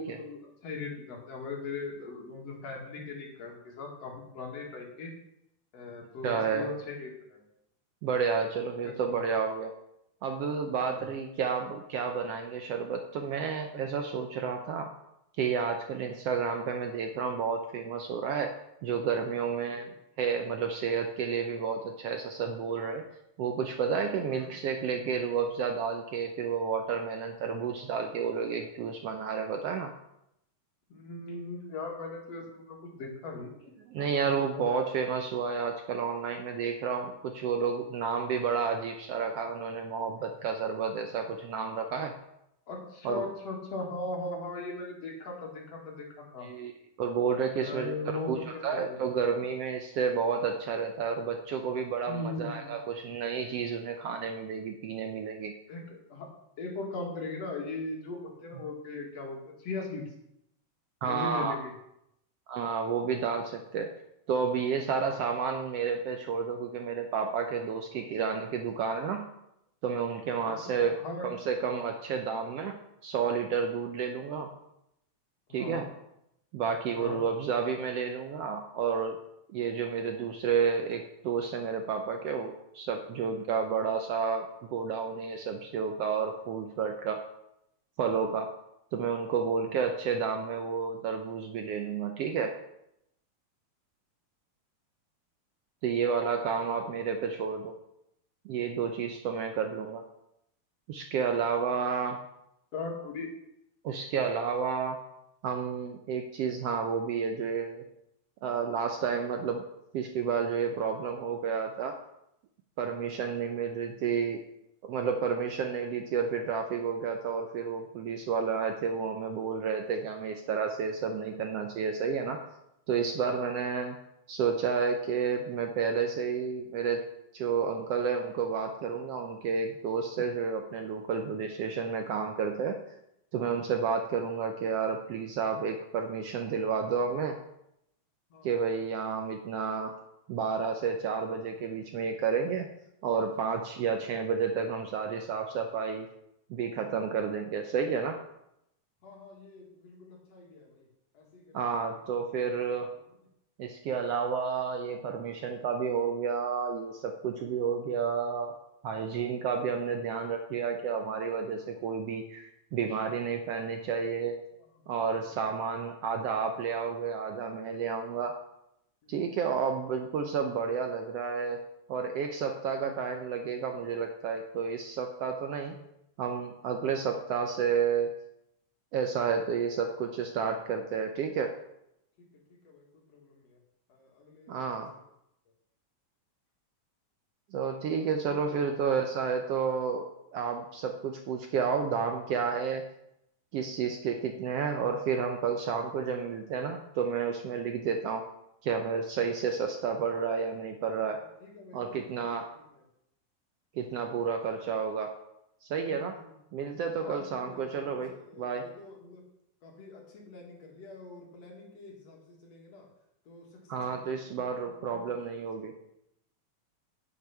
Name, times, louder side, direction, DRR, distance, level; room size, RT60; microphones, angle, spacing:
voice 1, 0.0-5.1 5.7-7.4 8.8-9.2 10.8-11.1 19.7-19.9 24.3-24.5 30.9-33.5 34.0-34.8 42.7-46.5 47.6-49.0 52.1-52.8 55.7-56.3 56.6-60.0 61.1-61.7 65.0-65.2 71.0-71.3 75.5-75.9 77.0-77.2 102.7-103.3 138.3-138.5 149.0-150.8 151.1-152.0 169.0-169.1 182.6-183.6 183.9-184.6 187.9-189.0 201.4-202.0 202.3-202.4 205.8-206.3 207.0-209.2 209.6-212.9 213.3-215.3, left 3 dB, 60° left, 0 dB, 2.9 m, -40 dB
voice 2, 6.2-6.7 8.0-9.7 10.2-14.9 15.4-19.9 20.2-23.0 23.4-30.0 33.9-42.2 43.0-43.3 46.4-55.5 61.0-61.6 62.5-63.9 64.3-69.3 69.8-74.6 75.5-75.9 76.5-79.2 79.5-87.2 88.0-88.5 88.9-92.5 95.8-97.7 98.4-100.0 100.9-102.2 103.8-105.0 105.4-107.8 108.4-109.6 109.9-112.0 112.8-114.4 114.8-122.4 122.9-124.0 124.3-127.0 127.3-132.8 133.3-137.4 138.4-139.9 140.3-142.7 143.0-146.1 146.5-148.2 151.5-152.9 153.6-158.5 158.8-164.4 164.9-168.4 169.1-171.6 171.9-175.9 176.2-178.1 178.9-181.5 184.5-184.9 187.5-190.1 190.3-192.9 193.5-198.3 198.6-201.2 201.7-202.5 203.7-205.1 205.6-206.2 206.5-208.7 213.7-215.7, right 6 dB, 70° right, 5 dB, 1.5 m, -31 dB
9.6 x 7.0 x 5.8 m, 0.80 s
omnidirectional pair, 3.4 m